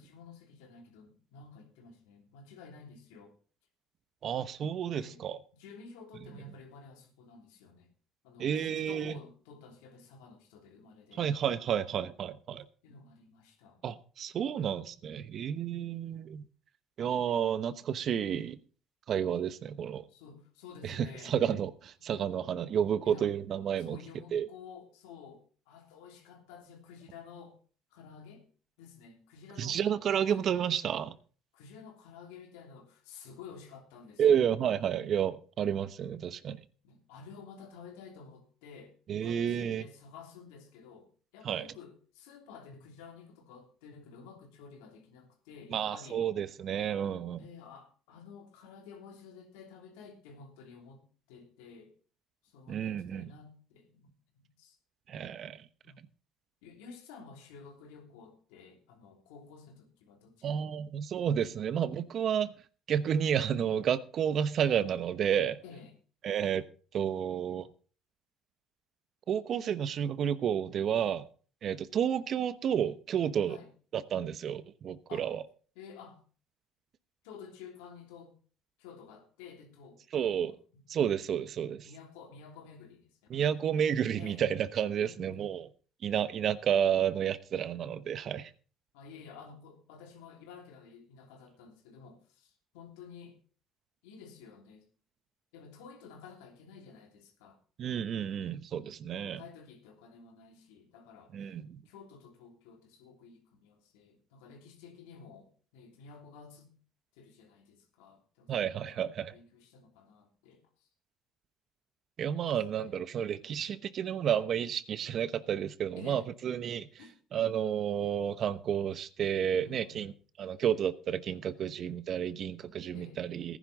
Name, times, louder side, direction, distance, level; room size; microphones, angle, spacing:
voice 1, 0.0-3.3 4.9-5.3 5.5-7.9 8.2-11.2 11.9-12.1 12.8-13.8 14.6-14.7 20.1-21.4 22.0-22.1 23.0-23.3 23.8-27.6 27.9-28.5 28.8-29.8 30.3-30.5 31.5-34.4 36.8-41.1 41.3-46.2 47.4-51.0 51.3-51.9 52.4-54.8 55.8-56.0 56.6-60.8 61.1-61.2 61.6-61.7 65.6-65.9 73.5-73.7 75.1-75.3 75.7-76.2 77.2-78.3 78.8-80.8 81.8-83.8 84.2-84.4 85.0-85.4 88.9-93.3 94.0-94.8 95.5-97.6 99.2-101.3 101.8-106.7 107.1-109.0 109.3-110.9 112.3-112.9 116.0-116.3 117.0-117.1 119.6-120.1 122.9-123.3, left 6 dB, 85° left, 3.1 m, -52 dB
voice 2, 4.2-5.4 8.4-9.2 11.1-12.6 13.8-16.4 17.0-18.6 19.1-20.1 20.8-24.0 24.3-24.5 29.6-31.2 34.2-36.6 39.1-39.8 41.4-41.6 45.7-47.4 52.7-53.3 55.1-55.7 60.4-62.5 62.9-65.6 66.2-66.6 66.9-67.7 69.3-71.3 71.6-73.6 73.9-75.4 80.1-80.5 80.9-81.9 83.3-85.6 86.0-88.5 97.8-99.4 101.3-101.8 108.5-109.3 112.2-116.9 117.3-120.1 120.4-123.6, right 8 dB, 55° right, 0.9 m, -31 dB
15.0 x 10.5 x 4.0 m
supercardioid pair, 75°, 0 cm